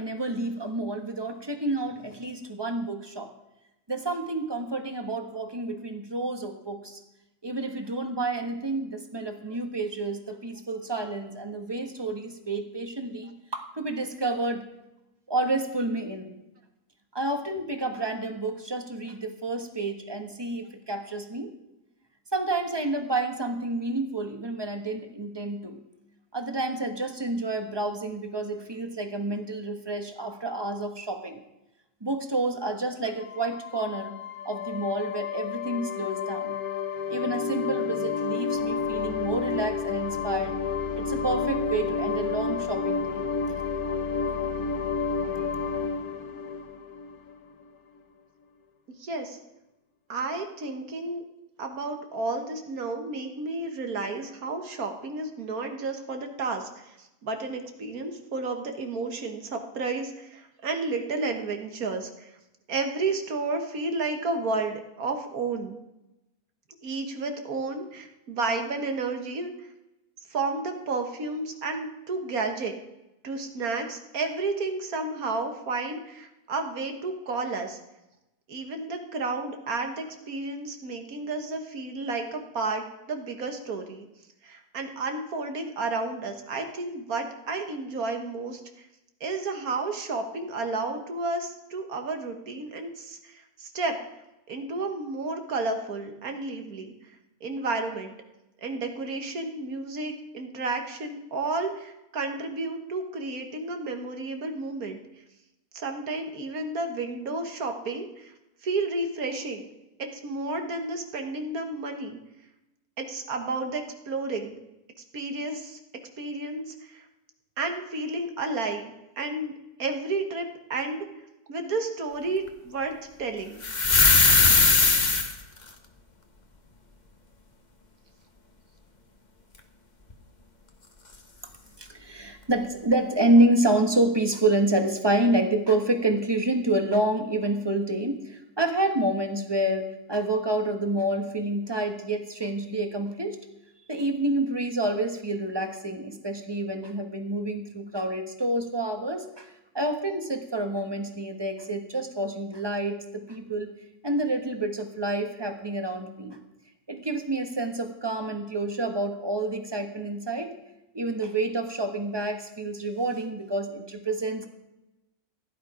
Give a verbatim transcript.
Never leave a mall without checking out at least one bookshop. There's something comforting about walking between rows of books. Even if you don't buy anything, the smell of new pages, the peaceful silence, and the way stories wait patiently to be discovered always pull me in. I often pick up random books just to read the first page and see if it captures me. Sometimes I end up buying something meaningful even when I didn't intend to. Other times I just enjoy browsing because it feels like a mental refresh after hours of shopping. Bookstores are just like a quiet corner of the mall where everything slows down. Even a simple visit leaves me feeling more relaxed and inspired. It's a perfect way to end a long shopping day. Yes, I thinking about all this now make me realize how shopping is not just for the task, but an experience full of the emotion, surprise, and little adventures. Every store feel like a world of own, each with own vibe and energy. From the perfumes and to gadget to snacks, everything somehow find a way to call us. Even the crowd and the experience making us the feel like a part the bigger story and unfolding around us. I think what I enjoy most is how shopping allow to us to our routine and s- step into a more colorful and lively environment, and decoration, music, interaction all contribute to creating a memorable moment. Sometimes even the window shopping feel refreshing. It's more than the spending the money. It's about the exploring, experience, experience and feeling alive. And every trip end with the story worth telling. That's, that ending sounds so peaceful and satisfying, like the perfect conclusion to a long, eventful day. I've had moments where I walk out of the mall feeling tired yet strangely accomplished. The evening breeze always feels relaxing, especially when you have been moving through crowded stores for hours. I often sit for a moment near the exit, just watching the lights, the people, and the little bits of life happening around me. It gives me a sense of calm and closure about all the excitement inside. Even the weight of shopping bags feels rewarding because it represents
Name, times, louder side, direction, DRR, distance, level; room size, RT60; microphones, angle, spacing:
voice 1, 0.0-3.3 3.9-7.0 7.4-14.6 15.3-16.3 17.1-21.5 22.3-25.8 26.3-31.4 32.0-34.2 34.4-36.6 37.1-40.5 40.9-43.2 131.8-143.4 143.9-153.7 154.0-156.4 156.9-160.5 160.9-164.4, right 2 dB, 15° right, 5 dB, 1.3 m, -28 dB
sound 1, 33.2-47.6, left 5 dB, 70° left, 1.4 m, -30 dB
voice 2, 49.0-49.4 50.1-51.2 51.6-62.3 62.7-65.8 66.8-69.7 70.3-72.8 73.2-77.8 78.5-84.1 84.4-88.9 89.2-94.0 94.5-96.9 97.4-98.1 98.6-105.0 105.7-108.3 108.6-109.6 110.0-112.2 113.0-114.6 115.1-115.8 116.2-117.1 117.6-119.5 119.8-121.1 121.5-123.6, right 3 dB, 70° right, 5 dB, 1.8 m, -32 dB
sound 2, 123.6-125.3 130.1-130.2, left 3 dB, 30° left, 1.2 m, -18 dB
16.0 x 11.0 x 5.0 m, 0.93 s
omnidirectional pair, 1.6 m